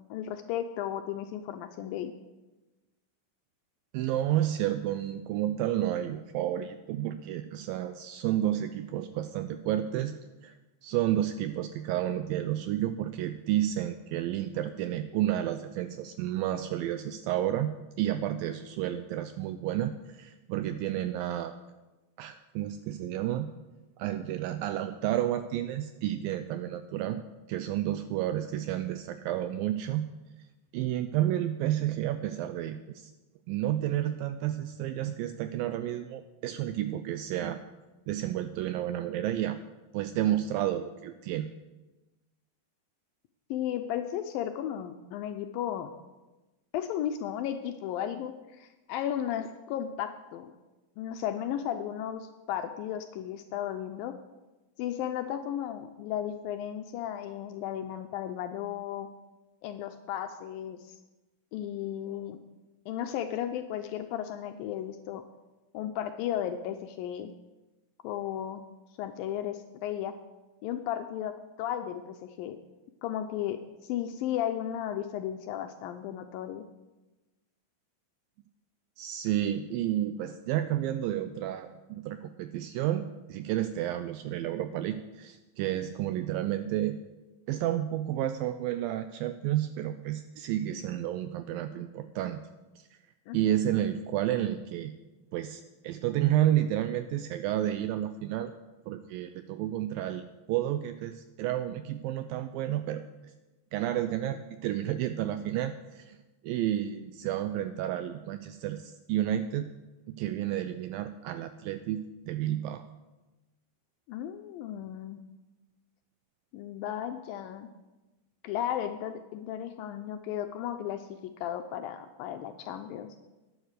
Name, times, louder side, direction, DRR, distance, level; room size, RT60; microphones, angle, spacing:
voice 1, 0.1-2.1 43.5-45.9 46.7-50.6 51.0-54.2 54.8-59.1 59.6-61.0 61.5-62.4 62.9-65.2 65.7-67.3 68.0-68.6 69.0-70.2 70.6-72.6 73.0-73.6 73.9-76.7 93.3-93.4 114.1-115.2 116.5-117.7 118.4-123.1, left 10 dB, 80° left, 7 dB, 2.1 m, -34 dB
voice 2, 3.9-10.1 10.4-10.5 10.8-17.7 18.0-21.5 22.2-23.5 24.0-27.2 27.5-30.1 30.7-33.1 33.5-37.6 38.1-39.6 39.9-41.5 79.0-87.0 87.5-92.4 93.3-94.9 95.3-98.5 98.9-103.0 103.7-106.2 106.4-109.7 110.1-112.8, right 12 dB, 85° right, 10 dB, 2.1 m, -31 dB
11.5 x 9.4 x 6.6 m, 1.1 s
omnidirectional pair, 4.5 m